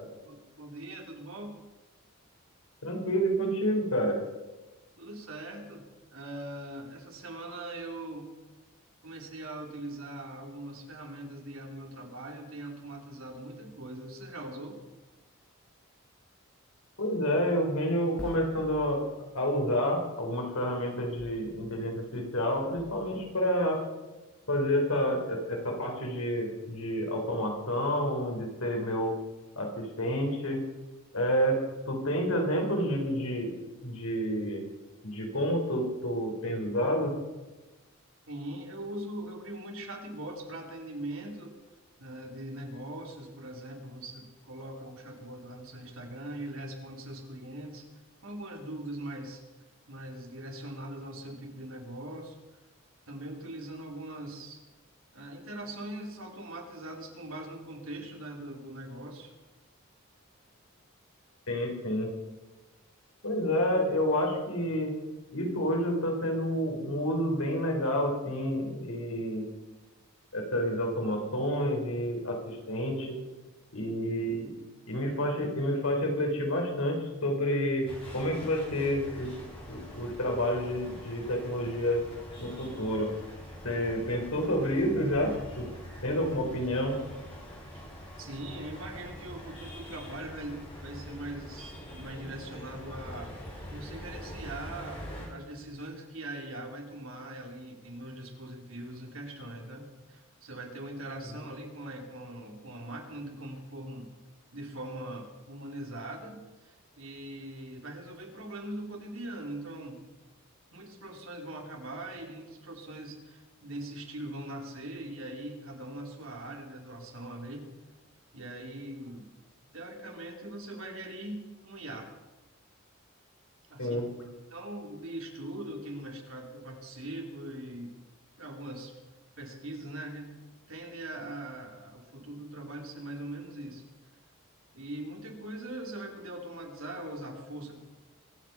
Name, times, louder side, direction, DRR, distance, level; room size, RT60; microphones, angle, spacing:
voice 1, 0.2-1.6 5.0-5.8 6.1-8.3 9.0-14.8 38.3-41.6 42.0-47.8 48.2-49.4 49.9-52.4 53.1-54.6 55.1-59.3 88.2-93.3 93.7-104.1 104.5-110.0 110.7-117.7 118.3-119.3 119.7-122.1 123.7-124.0 124.5-127.9 128.4-129.0 129.4-130.3 130.7-133.8 134.7-137.8, right 1 dB, 70° right, 2 dB, 3.1 m, -41 dB
voice 2, 2.8-4.2 17.0-19.1 19.3-23.8 24.5-29.2 29.6-30.6 31.1-31.6 31.9-33.6 33.8-34.6 35.0-37.1 61.5-62.1 63.2-64.9 65.3-69.5 70.3-73.2 73.7-74.5 74.9-77.9 78.1-79.3 79.7-82.0 82.4-83.1 83.6-85.7 86.0-86.9 123.8-124.1, equal, 80° left, 1 dB, 3.8 m, -29 dB
sound 1, 18.2-19.4 21.2-22.1 22.6-23.2, equal, 5° left, 1.7 m, -47 dB
sound 2, 77.9-95.3, equal, 25° left, 4.7 m, -44 dB
23.5 x 8.4 x 5.9 m, 1.1 s
head